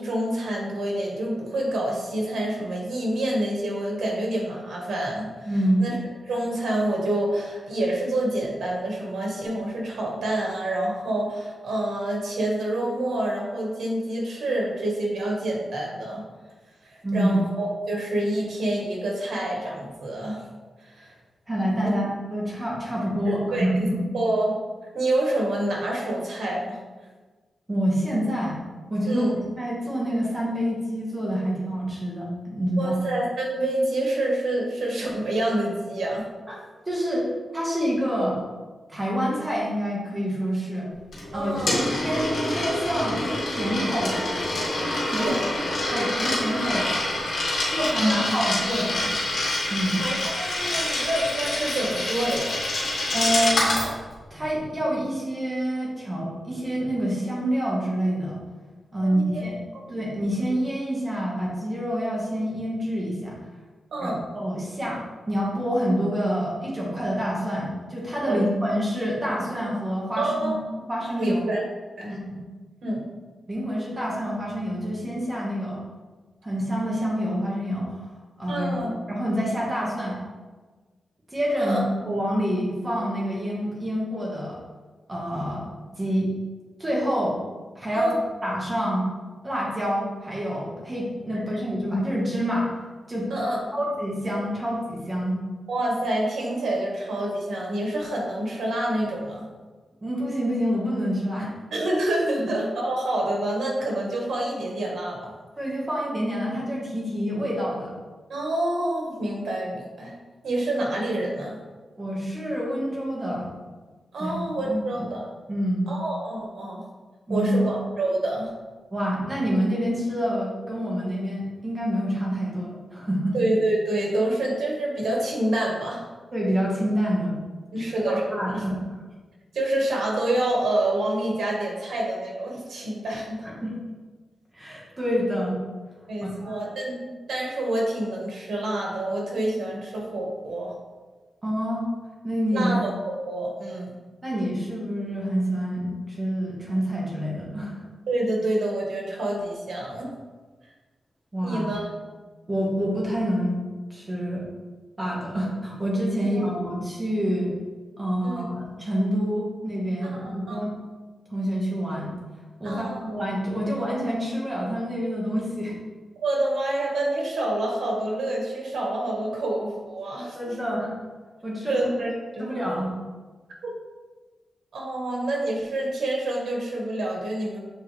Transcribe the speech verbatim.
中餐多一点，就不会搞西餐，什么意面那些，我感觉有点麻烦。那嗯中餐我就也是做简单的，什么西红柿炒蛋啊，然后呃茄子肉末，然后煎鸡翅这些比较简单的，然后嗯，就是一天一个菜这样子。看来大家都差差不多。哦，你有什么拿手菜吗？我现在我觉得我嗯，现在做那个三杯鸡做的还挺好吃的，你知道吗？哇塞，三杯鸡是是是什么样的鸡呀？就是它是一个台湾菜，应该可以说是，呃，就是嗯，偏偏向甜口，对对，偏甜口，就还蛮好做的。嗯，那那是怎么做的呀？呃，它要一些调一些那个香料之类的，呃，你先，对，你先腌一下，把鸡肉要先腌制一下，然嗯，后下，你要剥很多个一整块的大蒜，就它的灵魂是大蒜和花生哦，花生油，明白明白。嗯，嗯灵魂是大蒜和花生油，就先下那个很香的香油、花生油，呃，嗯然后你再下大蒜，接着你嗯往里放那个腌腌过的呃鸡，最后还要嗯打上辣椒，还有黑，那不是黑芝麻，就是芝麻，就嗯嗯，超级香，超级香。哇塞，听起来就超级香。你是很能吃辣那种吗？嗯，不行不行，我不能吃辣。哦，好的呢，那可能就放一点点辣吧。对，就放一点点的，它就是提提味道的。哦，明白明白。你是哪里人呢？我是温州的南哦，温方人。州的。哦嗯，哦哦，我是广你州的。哇，那你们那边吃的跟我们那边应该没有差太多。对对对，都是就是比较清淡吧。对，比较清淡的，吃不了是的，是的，是的，辣的。就是啥都要呃往里加点菜的那种清淡的。对的。没错，但但是我挺能吃辣的，我特别喜欢吃火锅，哦，那你辣的火锅。嗯，那你是不是很喜欢吃川菜之类的？对的对的，我觉得超级香。你哇，呢？我我不太能吃辣的。我之前有去呃嗯成都那边跟同学去玩，我发现啊，完我就完全吃不了他们那边的东西。我的妈呀，那你少了好多乐趣，少了好多口福啊！真的，我吃不真的吃不是。了。哦，那你是天生就吃不了，就你们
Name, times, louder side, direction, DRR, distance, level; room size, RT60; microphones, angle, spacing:
voice 1, 0.0-5.5 5.8-6.0 6.3-16.2 16.8-20.4 20.8-21.1 21.8-21.9 23.3-23.7 24.1-24.5 24.9-26.8 29.1-29.3 32.8-36.3 41.3-41.8 45.1-45.5 45.9-46.3 48.0-48.2 50.0-52.7 59.0-59.4 59.7-59.8 63.9-64.2 68.3-68.4 70.2-70.6 71.2-71.6 72.0-72.2 72.8-73.1 78.5-78.9 81.6-81.9 87.9-88.2 93.3-93.6 95.7-99.5 101.7-105.3 108.3-110.1 110.4-111.6 114.1-115.3 115.9-116.8 117.3-118.5 123.3-126.0 127.7-128.8 129.5-133.5 136.1-140.7 142.5-143.9 148.1-150.1 151.4-151.9 157.2-157.3 158.2-158.5 160.0-160.6 162.6-163.0 166.2-170.4 171.7-172.1 172.4-172.5 173.6-173.7 174.7-177.6, right 1 dB, 90° right, -2 dB, 1.6 m, -27 dB
voice 2, 5.5-5.8 17.0-17.3 21.5-24.0 27.7-28.6 28.9-33.0 36.5-36.6 36.9-37.3 37.5-38.4 38.9-40.9 41.3-41.6 42.0-44.3 45.1-45.4 45.9-47.0 47.7-49.1 49.7-50.0 53.1-53.7 54.3-58.4 58.9-59.5 59.9-63.4 64.0-70.6 70.9-71.4 72.1-72.4 73.5-75.8 76.4-78.1 78.4-78.8 79.1-80.2 81.3-84.6 85.1-85.7 86.0-86.3 86.8-87.4 87.8-88.1 88.4-89.1 89.4-92.7 93.1-93.3 93.7-95.3 100.0-101.5 102.4-102.5 105.6-107.9 112.0-113.5 114.2-115.0 115.5-115.9 117.3-117.7 118.9-123.4 126.3-127.4 127.8-128.7 133.5-133.7 134.5-135.6 136.2-136.6 141.4-141.9 142.2-142.8 144.2-147.8 151.3-151.7 152.5-153.6 153.9-154.4 155.0-157.5 158.0-160.7 161.3-162.1 162.6-165.8 170.4-170.9 171.4-171.9 172.4-172.9, equal, 20° right, -5 dB, 1.6 m, -27 dB
Coin (dropping), 41.1-53.9, left 1 dB, 80° left, 1.8 m, -26 dB
7.5 x 3.9 x 3.4 m, 1.3 s
wide cardioid pair, 125°, 0 cm